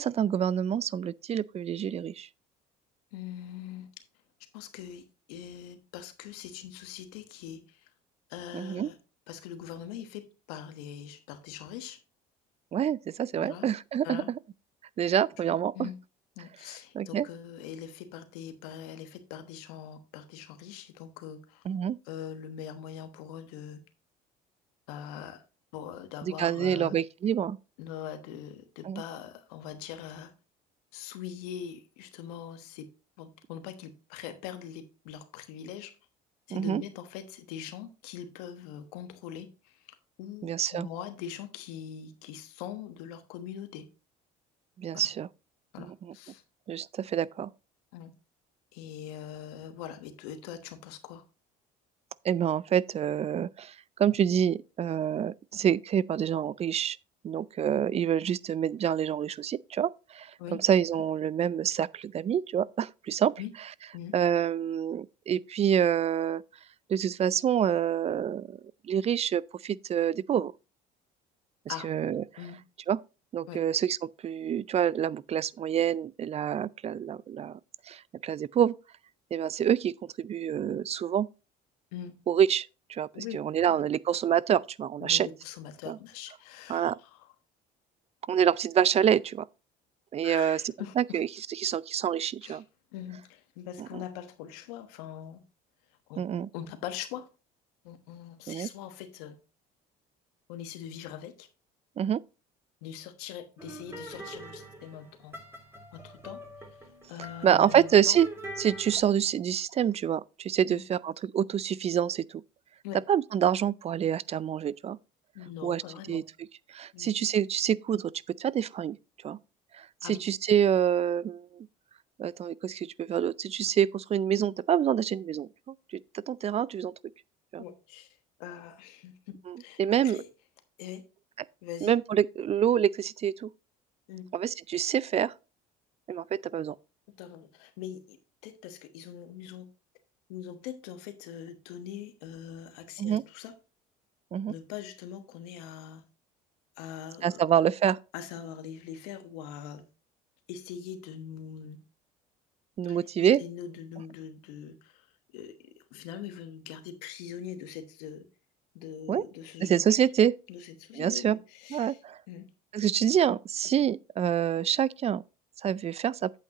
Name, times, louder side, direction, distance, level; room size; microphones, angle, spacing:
voice 1, 0.0-2.3 8.5-8.9 12.7-14.4 15.0-15.9 16.9-17.3 21.7-22.0 26.2-27.6 28.8-29.0 36.5-36.8 40.4-40.9 44.8-45.3 45.8-46.1 46.7-47.5 52.2-53.7 54.0-57.0 57.2-60.3 60.6-63.3 64.1-66.4 66.9-68.6 68.9-70.5 71.7-72.2 72.9-73.0 73.3-77.6 77.9-78.8 79.3-81.3 82.3-85.3 85.9-86.0 86.7-87.0 88.3-89.5 90.1-90.6 91.0-91.3 91.6-92.6 93.8-93.9 96.2-96.5 98.5-98.7 102.0-102.2 107.4-108.3 108.6-112.4 113.1-115.0 115.6-115.8 116.1-116.2 116.7-118.1 118.4-119.0 119.2-119.4 119.7-121.7 122.2-125.5 126.3-126.9 127.5-127.6 129.5-130.2 131.8-133.5 134.3-135.3 136.1-136.7 143.0-143.2 144.3-144.5 147.2-148.0 152.8-153.4 159.1-159.2 159.6-160.3 161.0-161.4 161.7-162.2 162.7-165.2 165.6-166.3, right 9 dB, 35° right, 0.4 m, -27 dB
voice 2, 3.1-3.9 4.5-5.0 5.3-7.8 8.3-9.0 9.3-12.0 13.3-13.7 14.0-14.3 15.7-15.9 16.4-21.6 22.1-23.8 24.9-25.4 25.7-27.0 27.8-30.3 30.9-32.9 33.2-35.9 36.5-39.7 40.2-43.9 44.9-45.1 45.7-46.4 47.9-48.1 48.7-51.2 60.4-60.6 63.4-63.5 63.9-64.1 71.7-71.9 72.4-72.6 73.5-73.6 81.9-82.2 83.1-83.8 85.0-87.2 90.2-91.2 92.4-92.6 92.9-95.4 96.1-96.2 96.5-97.3 97.8-99.4 100.5-101.5 102.8-105.4 105.9-106.4 107.1-108.2 110.7-110.8 112.8-113.0 115.3-116.2 116.9-117.1 120.0-120.2 127.6-128.1 128.4-129.1 129.6-130.3 130.8-131.0 131.6-131.9 134.1-134.3 137.2-138.2 138.4-139.6 140.3-143.5 144.5-146.0 146.8-147.5 148.1-149.8 150.5-151.8 152.9-155.1 155.3-158.2 158.7-159.8 160.5-162.0 162.3-162.5, left 9 dB, 85° left, 1.2 m, -42 dB
sound 1, 103.6-109.0, right 1 dB, 10° right, 3.1 m, -44 dB
8.4 x 8.2 x 2.9 m
supercardioid pair, 80°, 19 cm